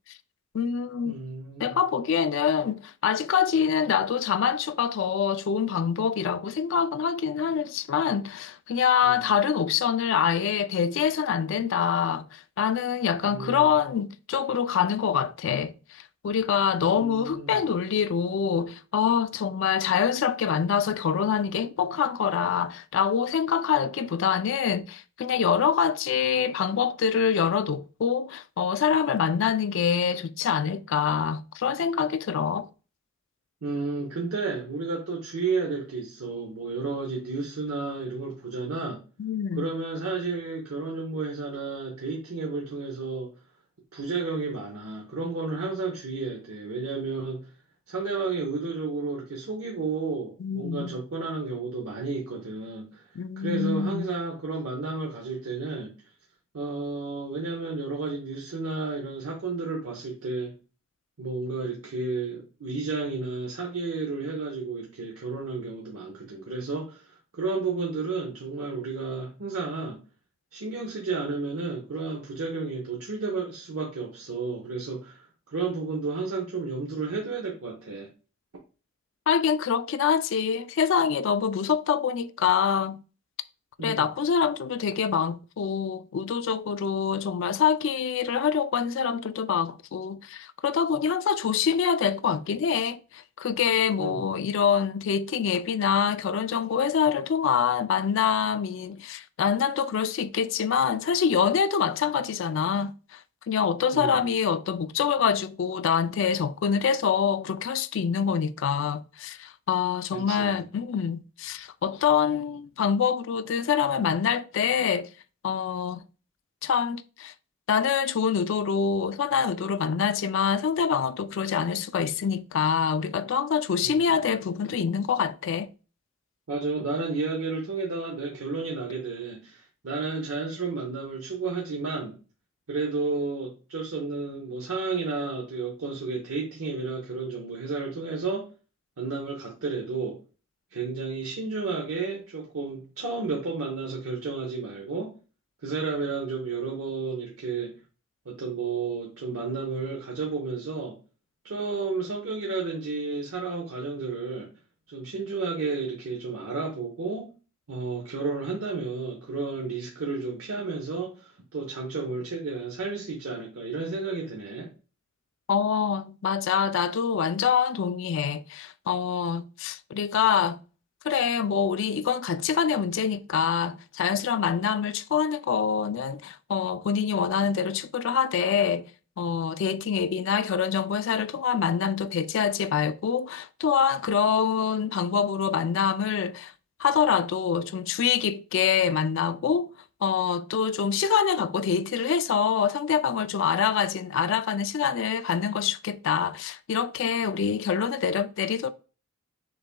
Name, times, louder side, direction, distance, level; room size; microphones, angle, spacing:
voice 1, 0.5-1.2 1.6-32.7 39.2-39.7 50.4-50.9 53.2-54.1 79.3-83.0 83.8-103.2 103.5-115.1 115.4-116.0 116.6-117.3 117.7-125.7 165.5-170.6 171.0-178.9 179.2-186.5 186.8-189.7 190.0-198.7, left 7 dB, 60° left, 0.3 m, -25 dB
voice 2, 1.0-1.8 9.0-9.3 13.2-13.7 16.8-17.6 33.6-39.0 39.5-43.3 43.9-47.4 47.9-53.0 53.4-55.9 56.5-60.5 61.2-70.0 70.5-78.1 83.8-84.1 94.0-94.3 103.9-104.2 110.1-110.6 123.8-124.1 126.5-132.1 132.7-138.5 139.0-140.2 140.7-145.1 145.6-147.7 148.2-151.0 151.4-154.5 154.9-157.3 157.7-164.7, right 4 dB, 85° right, 0.9 m, -32 dB
6.3 x 3.4 x 2.2 m
head